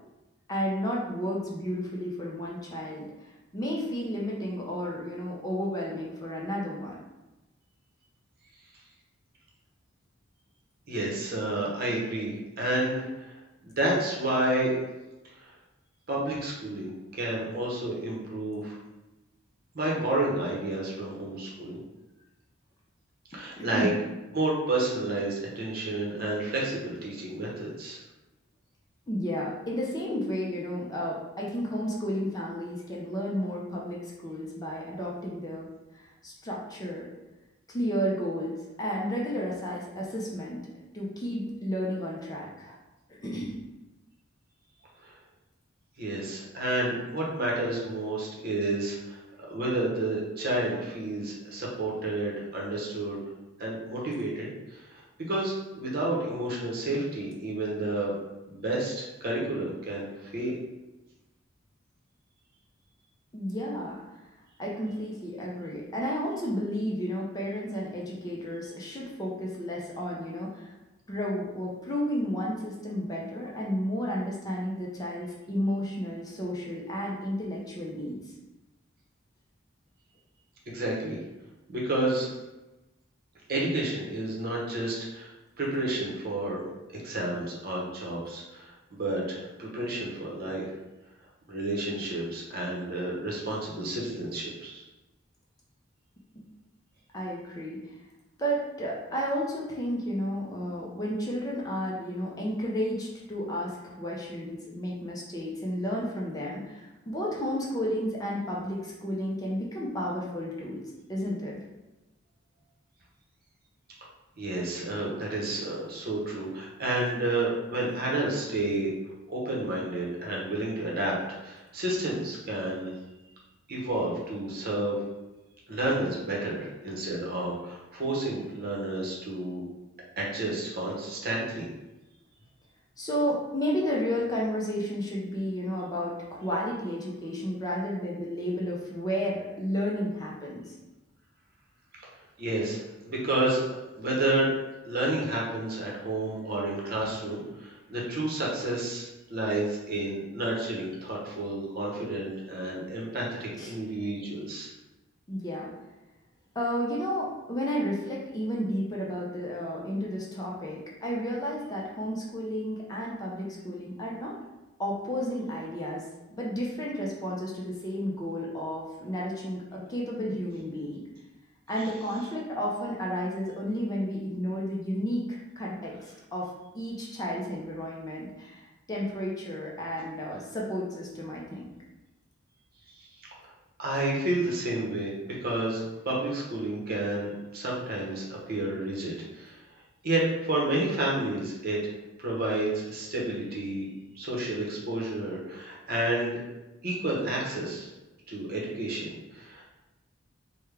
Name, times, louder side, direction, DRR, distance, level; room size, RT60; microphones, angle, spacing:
voice 1, 0.5-7.0 23.6-23.9 29.1-35.7 35.9-37.1 37.7-40.6 40.9-42.8 43.1-43.5 63.3-64.2 64.6-70.7 71.1-78.2 97.1-98.0 98.4-110.8 111.1-111.5 133.0-140.7 153.6-153.7 155.3-155.7 156.5-164.4 164.8-166.0 166.3-171.0 171.7-181.7, equal, 20° left, -3 dB, 0.5 m, -32 dB
voice 2, 10.9-12.3 12.6-14.8 15.4-15.5 16.1-18.8 19.7-21.8 23.3-23.9 24.3-28.0 45.0-45.1 46.0-49.2 49.5-53.2 53.6-58.1 58.5-60.5 80.7-81.2 81.7-82.3 83.5-86.6 86.9-90.7 91.5-94.8 114.4-118.9 119.3-121.1 121.4-122.9 123.7-125.0 125.7-129.6 130.2-131.7 142.4-142.8 143.0-144.5 144.8-154.7 183.0-183.5 183.8-189.6 190.0-191.9 192.2-193.9 194.1-196.4 196.8-197.9 198.3-199.6, right 1 dB, 50° right, -3 dB, 0.8 m, -30 dB
3.4 x 2.2 x 3.3 m, 1.0 s
head